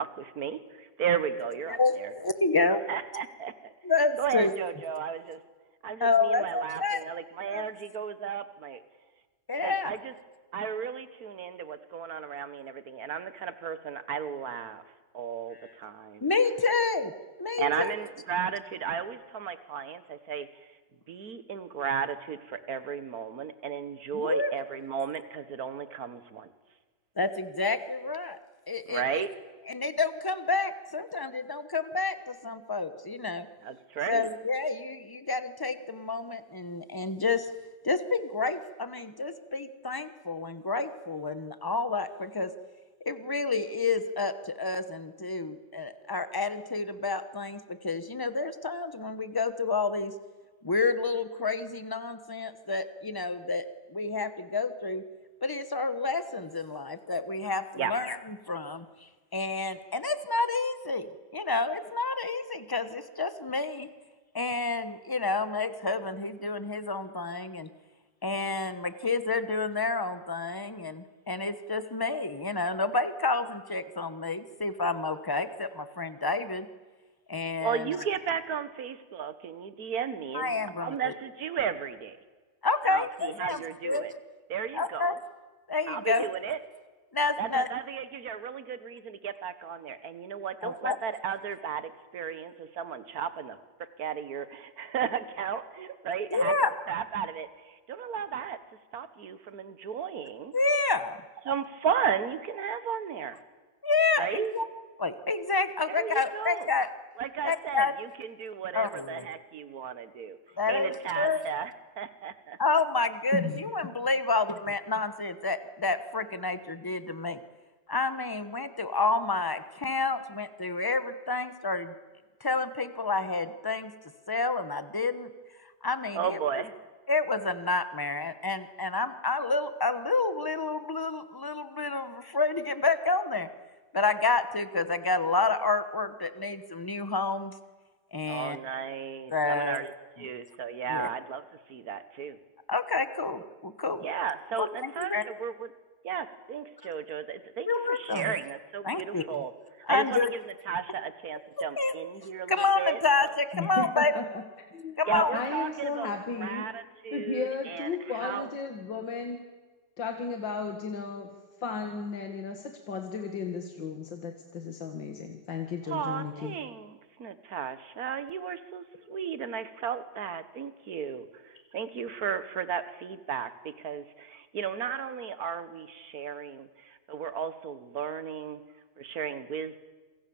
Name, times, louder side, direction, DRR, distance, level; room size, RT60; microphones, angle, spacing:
voice 1, 0.0-2.1 2.9-3.7 4.2-5.4 5.8-8.8 9.6-10.1 10.5-14.8 15.1-16.3 17.6-20.5 21.1-26.5 28.9-29.3 33.6-34.3 57.8-58.0 77.6-82.2 82.8-84.1 84.5-85.2 85.9-86.6 87.4-96.5 96.9-98.6 98.9-100.5 101.5-103.4 104.2-104.5 105.9-106.7 107.2-110.4 110.7-112.6 126.1-126.7 138.3-142.4 144.0-145.7 146.0-149.5 149.8-153.4 155.1-156.1 156.4-158.5 165.9-178.6 179.0-179.8, right 7 dB, 55° right, 12 dB, 1.8 m, -34 dB
voice 2, 1.7-2.8 3.8-4.5 6.0-7.0 7.5-7.7 9.5-9.9 16.2-17.1 17.4-17.9 24.1-24.5 27.2-28.4 28.7-29.2 29.7-33.5 34.1-37.5 37.8-42.5 43.0-50.1 50.6-53.6 53.9-55.0 55.4-58.8 59.3-63.9 64.3-67.7 68.2-76.7 77.3-77.8 80.3-81.1 82.6-84.0 84.7-85.1 85.7-86.3 87.1-87.7 90.6-91.0 96.3-96.7 100.5-101.2 103.8-104.7 105.0-106.9 107.4-107.9 108.7-109.3 110.6-111.4 112.6-117.4 117.9-121.9 122.4-123.9 124.3-125.3 125.8-126.4 127.1-133.5 133.9-137.5 138.1-138.6 139.3-139.8 140.9-141.1 142.7-144.0 144.6-145.2 147.7-148.3 148.8-149.2 149.9-150.3 151.8-151.9 152.5-154.1 155.0-155.3, left 3 dB, 15° left, 12 dB, 0.9 m, -29 dB
voice 3, 153.5-154.4 154.7-155.0 155.3-156.7 157.1-159.5 160.0-161.3 161.6-166.6, left 5 dB, 75° left, 5 dB, 2.5 m, -34 dB
27.5 x 24.5 x 7.2 m, 1.3 s
omnidirectional pair, 2.0 m